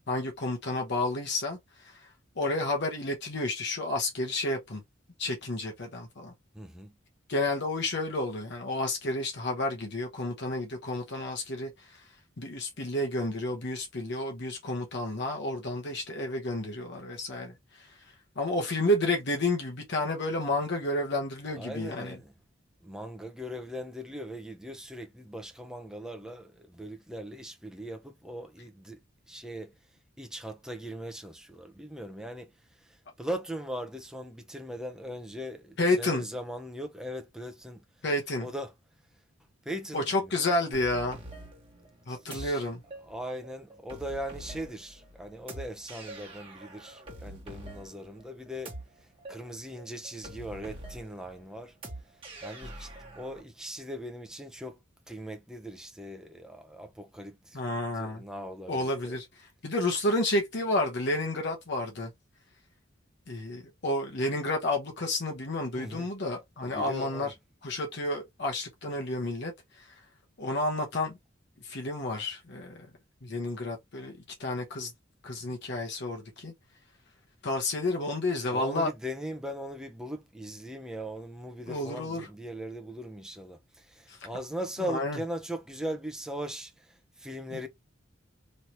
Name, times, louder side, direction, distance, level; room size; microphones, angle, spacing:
voice 1, 0.1-1.6 1.8-1.9 2.4-4.8 5.2-6.3 7.3-11.7 12.4-17.5 18.4-22.2 35.8-36.2 38.0-38.5 39.9-41.2 42.1-42.8 57.5-58.2 58.7-59.3 59.6-62.1 63.3-67.3 67.6-69.5 70.4-71.1 71.6-72.8 73.2-74.9 75.2-76.5 77.4-78.9 81.7-82.3 84.1-84.2 84.8-85.2 87.5-87.7, left 2 dB, 60° left, 0.9 m, -30 dB
voice 2, 6.5-6.9 21.5-22.3 22.8-29.0 29.3-29.7 30.2-32.5 32.9-37.8 38.4-38.7 39.7-40.3 42.1-42.7 43.1-48.8 49.3-51.7 52.4-52.9 53.2-54.8 55.1-57.6 57.9-59.2 65.7-66.1 66.6-67.3 78.5-87.7, equal, 5° right, 0.5 m, -39 dB
sound 1, 40.7-53.4, right 1 dB, 25° right, 1.3 m, -45 dB
3.2 x 2.8 x 2.9 m
head